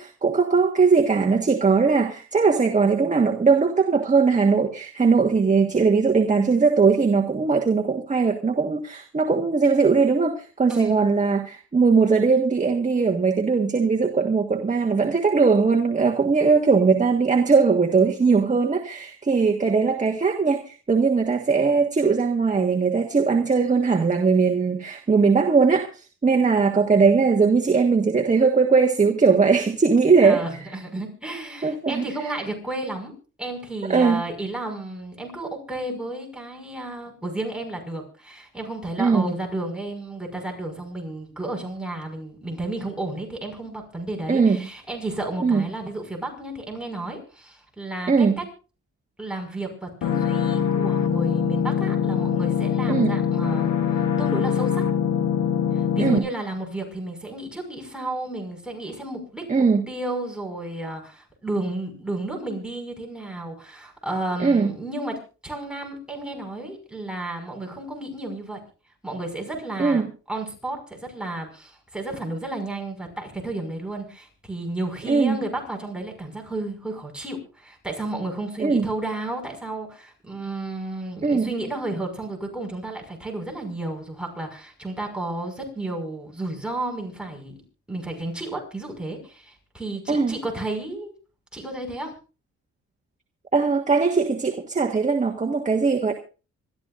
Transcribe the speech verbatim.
Cũng không có cái gì cả, nó chỉ có là chắc là Sài Gòn thì lúc nào nó cũng đông đúc tấp nập hơn là Hà Nội. Hà Nội thì chị lấy ví dụ đến tám chín giờ tối thì nó cũng mọi thứ nó cũng quiet, nó cũng nó cũng dịu dịu đi, đúng không? Còn Sài Gòn là mười một giờ đêm đi em đi ở mấy cái đường trên ví dụ quận một quận ba là vẫn thấy tắc đường luôn, ờ, cũng như kiểu người ta đi ăn chơi vào buổi tối nhiều hơn á. Thì cái đấy là cái khác nha. Giống như người ta sẽ chịu ra ngoài thì người ta chịu ăn chơi hơn hẳn là người miền người miền Bắc luôn á. Nên là có cái đấy là giống như chị em mình thì sẽ thấy hơi quê quê xíu kiểu vậy. Chị nghĩ thế. Ờ. Em thì không ngại việc quê lắm. Em thì Ừ. ờ, ý là em cứ ok với cái ờ, của riêng em là được. Em không thấy là Ừ. ờ ra đường em người ta ra đường xong mình cứ ở trong nhà mình mình thấy mình không ổn ấy thì em không bật vấn đề Ừ. đấy. Em chỉ sợ một cái Ừ. là ví dụ phía Bắc nhá thì em nghe nói là cái cách Ừ. làm việc và tư duy của người miền Bắc á, là mọi người sẽ làm Ừ. dạng ờ, tương đối là sâu sắc. Ví dụ như Ừ. là làm một việc thì mình sẽ nghĩ trước nghĩ sau, mình sẽ nghĩ xem mục đích, mục Ừ. tiêu rồi ờ, đường đường nước mình đi như thế nào. Ờm, Ừ. nhưng mà trong Nam em nghe nói là mọi người không có nghĩ nhiều như vậy. Mọi người sẽ rất là Ừ. on spot, sẽ rất là sẽ rất phản ứng rất là nhanh và tại cái thời điểm đấy luôn. Thì nhiều khi á, Ừ. người Bắc vào trong đấy lại cảm giác hơi hơi khó chịu. Tại sao mọi người không suy nghĩ Ừ. thấu đáo? Tại sao ừm, Ừ. suy nghĩ nó hời hợt xong rồi cuối cùng chúng ta lại phải thay đổi rất là nhiều rồi hoặc là chúng ta có rất nhiều rủi ro mình phải mình phải gánh chịu á, ví dụ thế. Thì Ừ. chị chị có thấy chị có thấy thế không? Ờ, cá nhân chị thì chị cũng chả thấy là nó có một cái gì gọi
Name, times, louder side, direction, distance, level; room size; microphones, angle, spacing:
voice 1, 0.0-30.4 31.6-32.0 33.9-34.2 39.0-39.3 44.3-44.6 45.4-45.6 48.1-48.3 52.9-53.1 56.0-56.2 59.5-59.8 64.4-64.7 69.8-70.1 75.1-75.4 78.6-78.9 81.2-81.5 90.1-90.4 93.5-96.1, right 4 dB, 25° right, 1.4 m, -20 dB
voice 2, 30.2-33.1 33.4-48.4 49.2-54.9 55.7-68.6 69.0-87.5 87.9-91.1 91.5-92.1, right 2 dB, 5° right, 5.6 m, -32 dB
sound 1, 50.0-56.2, left 8 dB, 75° left, 1.9 m, -23 dB
26.0 x 13.0 x 2.5 m
cardioid pair, 90°, 30 cm